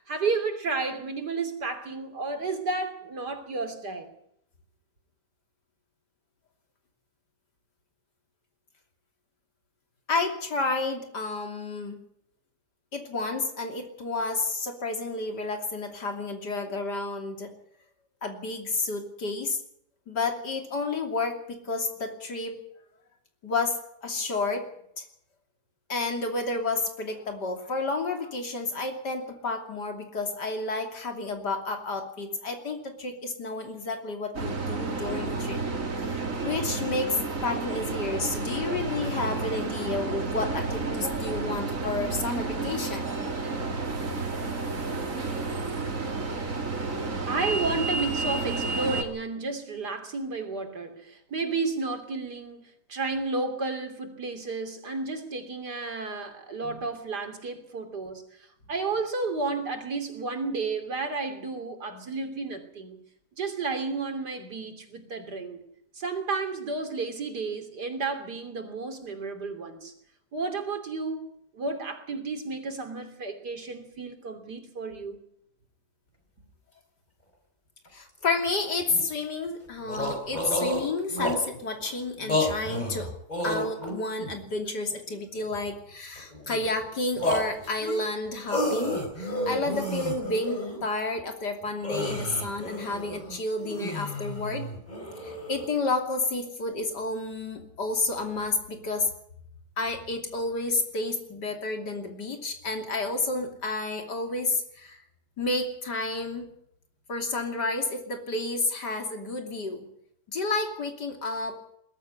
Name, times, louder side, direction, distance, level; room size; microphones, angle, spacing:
voice 1, 0.0-4.1 47.3-58.3 58.7-63.0 63.4-65.6 65.9-69.9 70.3-75.2, right 4 dB, 75° right, 3.7 m, -32 dB
voice 2, 10.1-12.0 12.9-17.5 18.2-19.6 20.1-22.6 23.4-24.7 25.0-25.1 25.9-35.6 36.4-43.1 56.6-56.9 77.9-83.1 83.4-94.7 95.2-99.1 99.8-105.0 105.4-106.5 107.1-109.9 110.3-111.6, left 3 dB, 90° left, 3.6 m, -30 dB
sound 1, 34.3-49.0, right 3 dB, 50° right, 2.8 m, -31 dB
sound 2, 77.9-78.0 78.2-78.3 78.8-79.1 79.5-79.6 79.8-81.6 82.2-84.3 84.9-85.7 86.2-86.8 87.2-90.8 91.2-91.3 91.6-95.7, left 1 dB, 25° left, 4.4 m, -31 dB
21.5 x 13.0 x 9.6 m
omnidirectional pair, 1.8 m